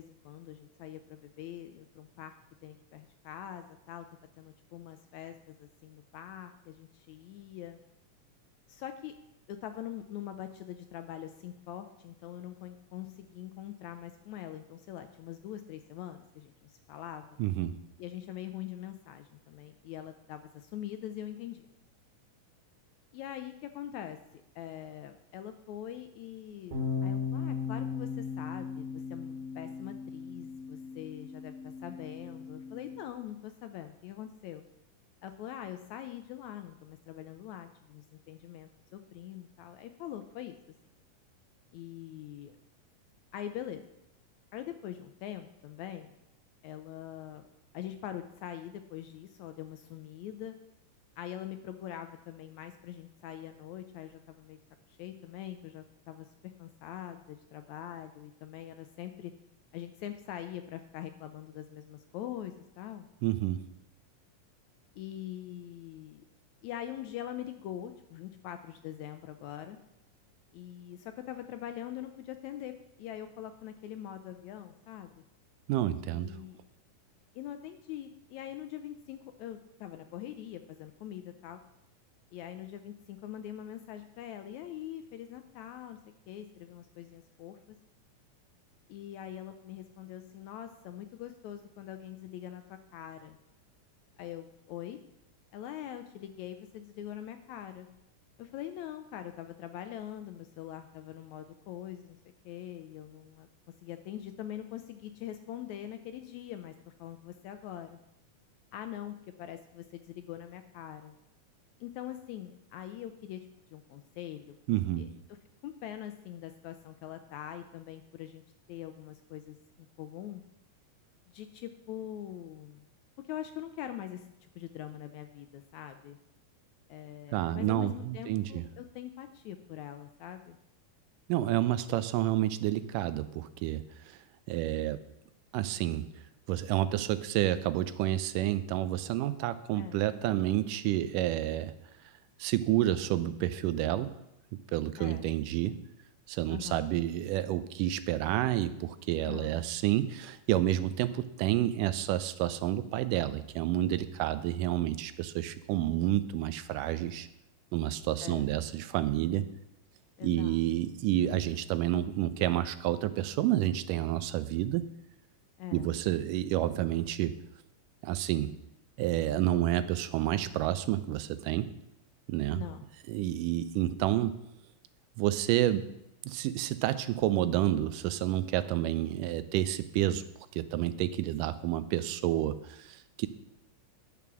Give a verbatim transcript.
em quando a gente saía para beber, ia para um parque que tem aqui perto de casa, tal, tava tendo tipo umas festas assim no parque, a gente ia. Só que eu estava numa batida de trabalho assim forte, então eu não consegui encontrar mais com ela. Então, sei lá, tinha umas duas, três semanas que a gente não se falava, uhum. e a gente é meio ruim de mensagem também, e ela dava essas sumidas e eu entendi. E aí, o que acontece? É, ela foi e... Aí eu falei, ah, claro que você sabe, você é uma péssima atriz, você já deve estar sabendo. Eu falei, não, não estou sabendo, o que aconteceu? Ela falou, ah, eu saí de lá, não estou mais trabalhando lá, tive um desentendimento com seu primo e tal. Aí falou, foi isso, assim. E aí, beleza. Aí, depois de um tempo também, ela... A gente parou de sair depois disso, ela deu uma sumida. Aí ela me procurava também mais pra gente sair à noite, aí eu já estava meio de saco cheio também, que eu já estava super cansada de trabalho, e também era sempre... A gente sempre saía para ficar reclamando das mesmas coisas e tal. Uhum. E, e aí um dia ela me ligou, tipo, vinte e quatro de dezembro agora, e só que eu estava trabalhando e eu não podia atender. E aí eu coloco naquele modo avião, sabe? Não, entendo. E, e não atendi. E aí no dia vinte e cinco, eu estava na correria, fazendo comida e tal, e aí no dia vinte e cinco eu mandei uma mensagem para ela, e aí, Feliz Natal, não sei o quê, escrevi umas coisinhas fofas. E aí ela me respondeu assim, nossa, muito gostoso quando alguém desliga na tua cara. Aí eu, oi? Ela, é, eu te liguei e você desligou na minha cara. Eu falei, não, cara, eu tava trabalhando, meu celular tava no modo coisa, não sei o quê, e eu não consegui atender, também não consegui te responder naquele dia, mas tô falando com você agora. Ah, não, porque parece que você desligou na minha cara. Então, assim, aí eu queria te pedir um conselho, porque uhum. eu fico com pena, assim, da situação que ela tá, e também por a gente ter algumas coisas em comum, de tipo... Porque eu acho que eu não quero mais esse tipo de drama na minha vida, sabe? É, tá, mas, não, ao mesmo tempo, entendi. Eu tenho empatia por ela, sabe? Não, é uma situação realmente delicada, porque, é, assim, você, é uma pessoa que você acabou de conhecer, então você não está completamente é, segura sobre o perfil dela, pelo que é. eu entendi. Você não uhum. sabe é, o que esperar e por que ela é assim. E, ao mesmo tempo, tem essa situação do pai dela, que é muito delicada e, realmente, as pessoas ficam muito mais frágeis numa situação é. dessa de família. E, e a gente também não, não quer machucar outra pessoa, mas a gente tem a nossa vida. É. E você, e, obviamente, assim, é, não é a pessoa mais próxima que você tem, né? Não. E, e, então, você... Se está te incomodando, se você não quer também é, ter esse peso, porque também tem que lidar com uma pessoa que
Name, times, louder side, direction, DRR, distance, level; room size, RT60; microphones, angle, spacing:
voice 1, 0.0-2.3 2.6-4.0 4.4-7.8 8.7-9.1 9.5-17.4 18.0-21.7 23.1-24.2 24.5-34.6 35.2-40.5 41.7-42.6 43.3-43.8 44.5-46.1 46.6-47.4 47.7-50.5 51.2-54.6 54.9-59.3 59.7-63.1 65.0-66.2 66.6-69.8 70.5-72.7 73.0-75.2 76.1-76.6 77.3-81.6 82.3-86.0 86.3-87.8 88.9-93.4 94.2-95.0 95.5-97.9 98.4-102.2 102.4-103.5 103.8-108.0 108.7-111.2 111.8-113.4 113.7-114.5 115.0-115.1 115.6-118.4 118.7-120.4 121.3-122.9 123.2-126.2 126.9-130.6 139.7-140.0 145.0-145.3 146.5-146.9 149.2-149.7 158.2-158.5 160.2-160.6 165.6-165.9 172.5-172.9 181.5-181.6, left 11 dB, 80° left, 8 dB, 1.7 m, -43 dB
voice 2, 17.4-17.7 63.2-63.6 75.7-76.3 114.7-115.1 127.3-128.6 131.3-133.8 134.5-135.0 135.5-136.1 136.5-141.7 142.4-144.2 144.7-145.8 146.3-157.3 157.7-159.5 160.2-164.9 165.7-167.4 168.0-168.6 169.0-171.7 172.3-172.6 173.1-174.4 175.2-175.9 176.2-180.2 180.5-183.3, right 13 dB, 90° right, 13 dB, 2.2 m, -29 dB
sound 1, 26.7-33.0, left 6 dB, 60° right, 3.1 m, -37 dB
11.0 x 6.9 x 6.1 m, 0.85 s
omnidirectional pair, 3.7 m